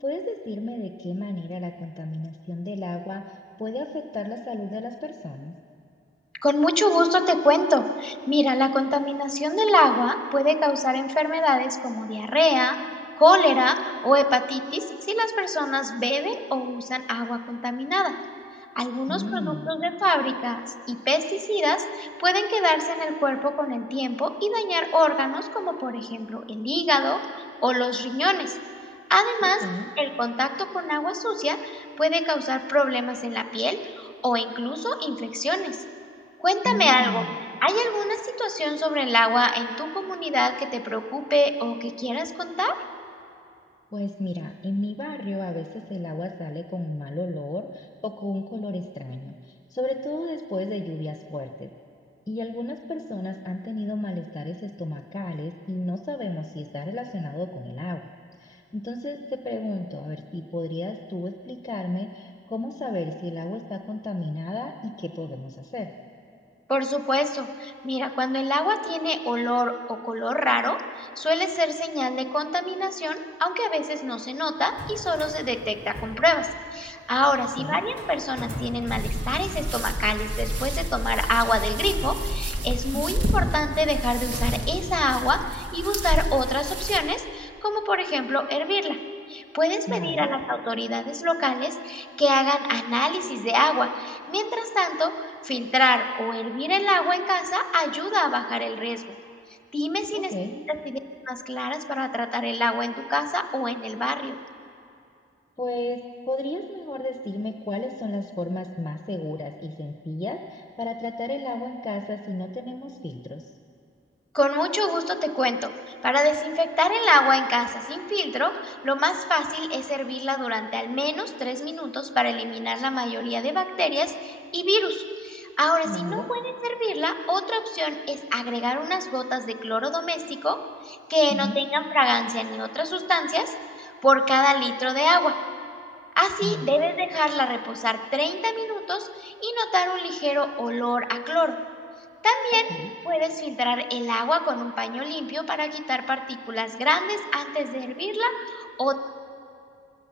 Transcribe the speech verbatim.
¿Puedes decirme de qué manera la contaminación del agua puede afectar la salud de las personas? Con mucho gusto te cuento. Mira, la contaminación del agua puede causar enfermedades como diarrea, cólera o hepatitis si las personas beben o usan agua contaminada. Algunos productos Mm, de fábricas y pesticidas pueden quedarse en el cuerpo con el tiempo y dañar órganos como por ejemplo el hígado o los riñones. Además, ok. el contacto con agua sucia puede causar problemas en la piel o incluso infecciones. Cuéntame algo, Mm. ¿hay alguna situación sobre el agua en tu comunidad que te preocupe o que quieras contar? Pues mira, en mi barrio a veces el agua sale con un mal olor o con un color extraño, sobre todo después de lluvias fuertes. Y algunas personas han tenido malestares estomacales y no sabemos si está relacionado con el agua. Entonces te pregunto, a ver si podrías tú explicarme cómo saber si el agua está contaminada y qué podemos hacer. Por supuesto, mira, cuando el agua tiene olor o color raro, suele ser señal de contaminación, aunque a veces no se nota y solo se detecta con pruebas. Ahora, si ¿Sí? varias personas tienen malestares estomacales después de tomar agua del grifo, es muy importante dejar de usar esa agua y buscar otras opciones, como por ejemplo hervirla. Puedes pedir a Claro. las autoridades locales que hagan análisis de agua. Mientras tanto, filtrar o hervir el agua en casa ayuda a bajar el riesgo. Dime si Ok. necesitas ideas más claras para tratar el agua en tu casa o en el barrio. Pues, ¿podrías mejor decirme cuáles son las formas más seguras y sencillas para tratar el agua en casa si no tenemos filtros? Con mucho gusto te cuento. Para desinfectar el agua en casa sin filtro, lo más fácil es hervirla durante al menos tres minutos para eliminar la mayoría de bacterias y virus. Ahora, si no Vale. puedes servirla, otra opción es agregar unas gotas de cloro doméstico que no Ujú. tengan fragancia ni otras sustancias por cada litro de agua. Así Vale. debes dejarla reposar treinta minutos y notar un ligero olor a cloro. También Ok. puedes filtrar el agua con un paño limpio para quitar partículas grandes antes de hervirla o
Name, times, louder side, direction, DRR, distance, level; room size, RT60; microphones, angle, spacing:
voice 1, 0.0-5.5 19.1-19.7 29.4-29.9 36.6-37.3 43.9-51.7 52.3-58.0 58.4-65.9 77.6-77.8 82.9-83.1 89.9-90.3 100.1-100.5 105.6-106.0 106.3-113.5 125.8-126.3 131.3-131.6 136.4-136.7 142.7-142.9, left 2 dB, 20° left, 5 dB, 0.7 m, -32 dB
voice 2, 6.4-12.8 13.2-18.1 18.8-20.6 20.9-28.6 29.1-29.6 30.0-35.8 36.4-37.2 37.6-42.8 66.7-89.0 89.3-99.0 99.7-100.3 100.7-101.0 101.3-104.4 114.3-115.7 116.0-130.6 130.9-133.5 133.8-135.4 136.2-141.6 142.2-142.7 143.0-148.9, left 1 dB, 5° left, 6 dB, 1.1 m, -25 dB
Drawer open or close, 74.6-76.8 77.1-79.5 80.1-85.4, equal, 45° right, 5.4 m, -40 dB
sound 1, 78.9-87.0, equal, 85° right, 1.7 m, -28 dB
24.5 x 16.0 x 7.1 m, 2.5 s
head